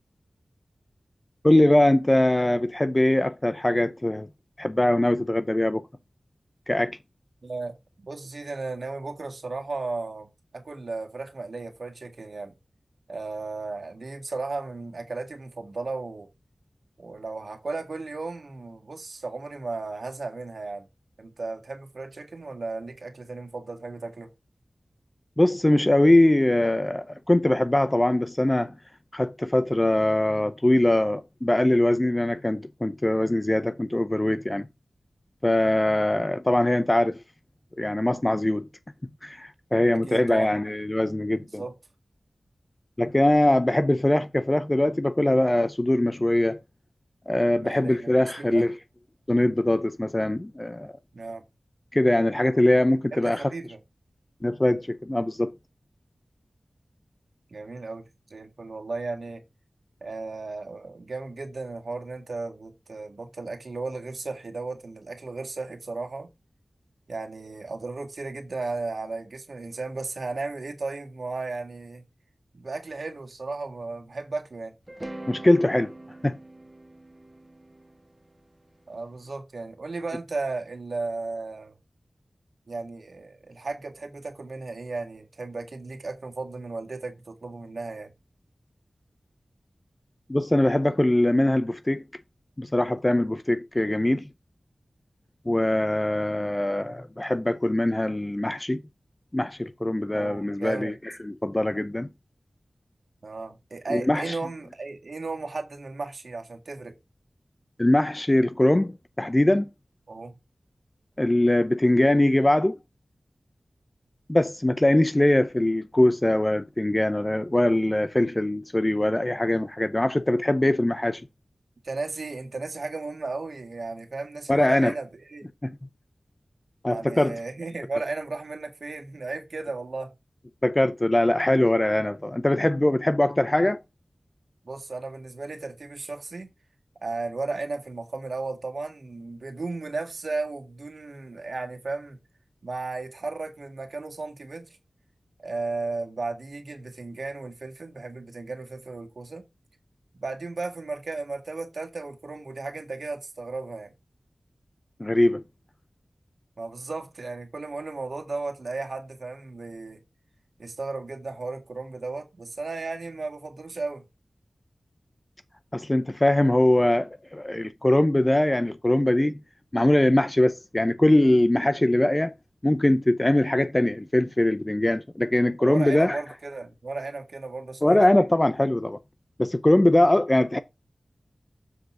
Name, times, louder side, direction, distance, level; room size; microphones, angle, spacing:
voice 1, 1.4-4.3 4.6-5.9 6.7-7.0 25.4-28.7 29.1-34.7 35.4-37.2 37.8-38.7 39.2-41.6 43.0-46.6 47.3-48.7 49.3-50.9 51.9-53.5 54.4-55.5 75.3-75.9 76.2-76.4 90.3-92.0 92.6-94.3 95.5-98.8 99.3-102.1 103.9-104.3 107.8-109.7 111.2-112.8 114.3-121.2 124.5-124.9 125.6-125.7 126.8-127.4 130.6-133.8 155.0-155.4 165.7-169.4 169.7-172.3 172.6-176.2 177.8-179.0 179.4-180.6, left 1 dB, 25° left, 0.5 m, -22 dB
voice 2, 7.4-12.5 13.1-16.3 17.0-20.9 21.2-24.3 39.9-40.5 41.4-41.7 47.6-48.1 48.4-48.6 51.1-51.4 53.1-53.8 57.5-58.1 58.3-59.4 60.0-66.3 67.1-72.0 72.5-74.7 78.9-81.7 82.7-88.1 100.1-101.0 103.2-107.0 110.1-110.4 121.8-125.5 126.9-130.1 134.7-136.5 137.0-142.2 142.6-144.6 145.4-149.4 150.2-153.9 156.6-160.0 160.6-164.0 175.6-178.0, right 3 dB, 75° right, 1.8 m, -35 dB
sound 1, 74.9-79.0, right 1 dB, 30° right, 1.0 m, -43 dB
7.3 x 3.9 x 6.1 m
wide cardioid pair, 55°, 0 cm